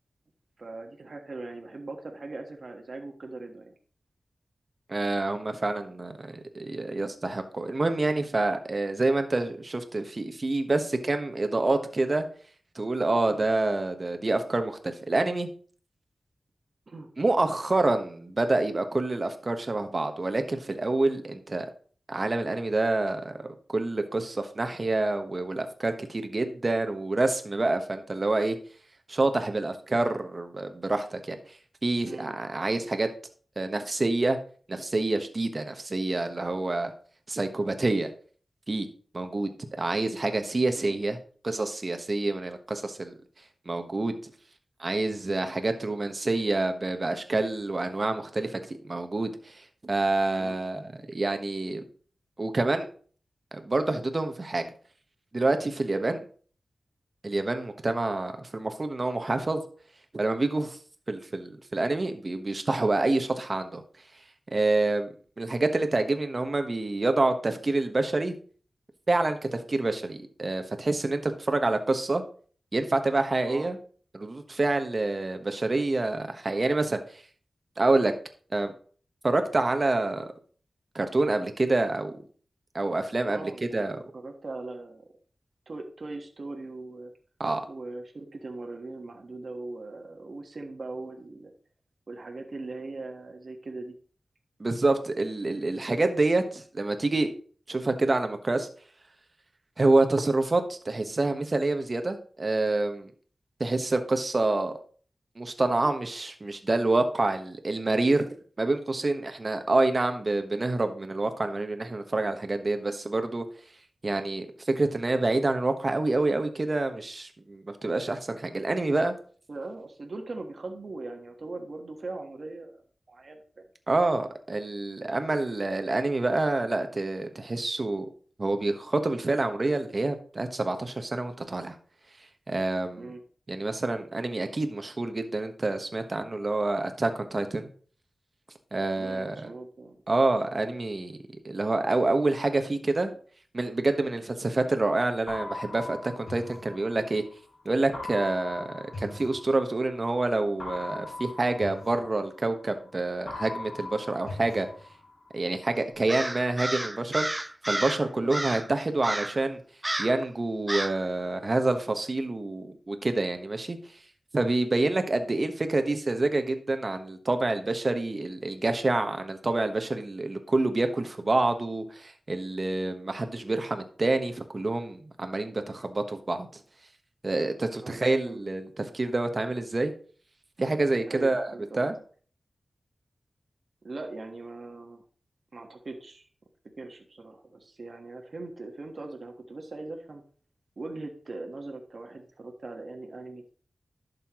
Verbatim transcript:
فدي كانت حاجه حلوه يعني. بحب اكتر حاجه اسف على الازعاج وكده رضا يعني. آه، هم فعلا آه، ي- يستحقوا. المهم يعني، فزي ما انت شفت في في بس كام اضاءات كده تقول اه ده, ده دي افكار مختلفة. الانمي مؤخرا بدأ يبقى كل الافكار شبه بعض، ولكن في الاول انت عالم الانمي ده كل قصة في ناحية و- والافكار كتير جدا ورسم بقى، فانت اللي هو ايه، شاطح بالافكار براحتك يعني. في مم. عايز حاجات نفسية نفسية شديدة، نفسية اللي هو سايكوباتية، في موجود. عايز حاجة سياسية، قصص سياسية من القصص الموجود. عايز حاجات رومانسية ب- بأشكال وأنواع مختلفة كتير، موجود. ف يعني، وكمان برضه حدودهم في حاجة. دلوقتي في اليابان، اليابان مجتمع في المفروض ان هو محافظ، فلما بيجوا في ال في, ال في الانمي بي- بيشطحوا بقى اي شطحة عندهم. آه، من الحاجات اللي تعجبني ان هم بيضعوا التفكير البشري فعلا كتفكير بشري. آه، فتحس ان انت بتتفرج على قصة ينفع تبقى اه. حقيقية، ردود فعل آه، بشرية حقيقية. يعني مثلا اقول لك، آه، اتفرجت على كرتون قبل كده او او افلام قبل اه كده. اتفرجت على توي, توي ستوري و... اه، وشركة المرعبين المحدودة و... وسيمبا وال... والحاجات اللي هي زي كده دي. بالظبط. ال- ال- الحاجات ديت لما تيجي تشوفها كده على مقياس، هو تصرفات تحسها مثالية بزيادة. آم، تحس القصة مصطنعة، مش مش ده الواقع ال- المرير ما بين قوسين. احنا اه أي نعم ب- بنهرب من الواقع المرير ان احنا نتفرج على الحاجات ديت، بس برضو يعني فكرة ان هي بعيدة عن الواقع قوي قوي قوي كده، مش ما بتبقاش احسن حاجة الانمي بقى. اه اصل دول كانوا بيخاطبوا يعني يعتبر برضه فئة عمرية معينة فاهم. اه ال... اما ال... الانمي بقى لا، ت... تحسه هو بيخاطب الفئة العمرية اللي هي بتاعت سبعتاشر سنة وانت طالع. آم، مم. يعني مثلا انمي اكيد مشهور جدا انت سمعت عنه، اللي هو اتاك اون تايتن. مم. اه سمعت. آه، انمي اللي هو أو اول حاجة فيه كده، من بجد من الفلسفات الرائعة اللي انا بحبها في اتاك اون تايتن. كان بيقول لك ايه، يقول لك آه، كان في أسطورة بتقول ان هو لو آه، في حاجة بره الكوكب آه، هاجمت البشر، او حاجة يعني حاجة كيان ما هاجم البشر، فالبشر كلهم هيتحدوا علشان ينجوا آه، هذا الفصيل و- وكده يعني ماشي. فبيبين لك قد ايه الفكرة دي ساذجة جدا عن الطابع البشري ال- الجشع، عن الطابع البشري اللي اللي كله بياكل في بعضه، اللي محدش بيرحم التاني، فكلهم عمالين بيتخبطوا في بعض. آه، انت اه فاهم. تتخيل التفكير دوت عامل ازاي؟ في حاجة زي كده ايوه قابلتها؟ بالظبط. لا يعني ما ما اعتقدش ما افتكرش بصراحة، بس يعني انا فهمت فهمت قصدك. انا كنت بس عايز افهم وجهة نظرك كواحد اتفرجت على اني انمي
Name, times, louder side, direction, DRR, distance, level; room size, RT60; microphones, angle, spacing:
voice 1, 0.6-3.7 13.3-13.4 16.9-17.1 32.0-32.4 40.8-41.0 45.4-45.6 50.4-50.6 73.4-73.7 83.2-85.0 85.7-87.1 87.7-91.5 92.1-93.9 119.5-122.8 123.1-123.6 133.0-133.2 138.9-140.0 158.2-158.4 177.8-178.4 181.0-181.9 183.8-185.0 185.5-186.2 186.8-190.2 190.8-193.5, right 2 dB, 60° right, 3 dB, 1.4 m, -40 dB
voice 2, 4.9-12.2 12.7-15.5 17.2-21.7 22.1-28.6 29.1-31.4 31.8-33.1 33.6-34.4 34.7-36.9 37.3-38.1 38.7-38.9 39.1-41.2 41.4-43.2 43.6-44.2 44.8-51.8 52.4-52.9 53.5-54.6 55.3-56.2 57.2-59.6 60.1-60.8 61.1-63.8 64.5-65.1 65.4-68.3 69.1-72.2 72.7-73.8 74.1-77.2 77.8-78.1 78.5-78.7 79.2-80.3 80.9-82.2 82.7-84.0 87.4-87.6 94.6-97.3 97.7-98.7 99.8-103.1 103.6-104.7 105.4-108.3 108.6-113.4 114.0-119.1 123.9-128.1 128.4-131.7 132.5-133.1 133.5-137.7 138.7-139.5 140.1-141.2 141.4-143.1 143.5-147.2 147.6-154.7 155.3-157.3 157.7-159.6 160.0-163.8 164.3-176.5 177.2-179.9 180.6-182.0, right 2 dB, 45° right, 7 dB, 1.2 m, -27 dB
sound 1, 145.3-147.3 147.9-150.0 150.6-152.9 153.3-155.3, left 2 dB, 70° left, 3.8 m, -40 dB
Crow, 156.1-158.0 158.3-158.7 159.0-159.4 159.8-160.2 160.7-161.0, right 1 dB, 20° right, 0.4 m, -31 dB
11.0 x 6.7 x 3.0 m, 0.42 s
wide cardioid pair, 70°, 0 cm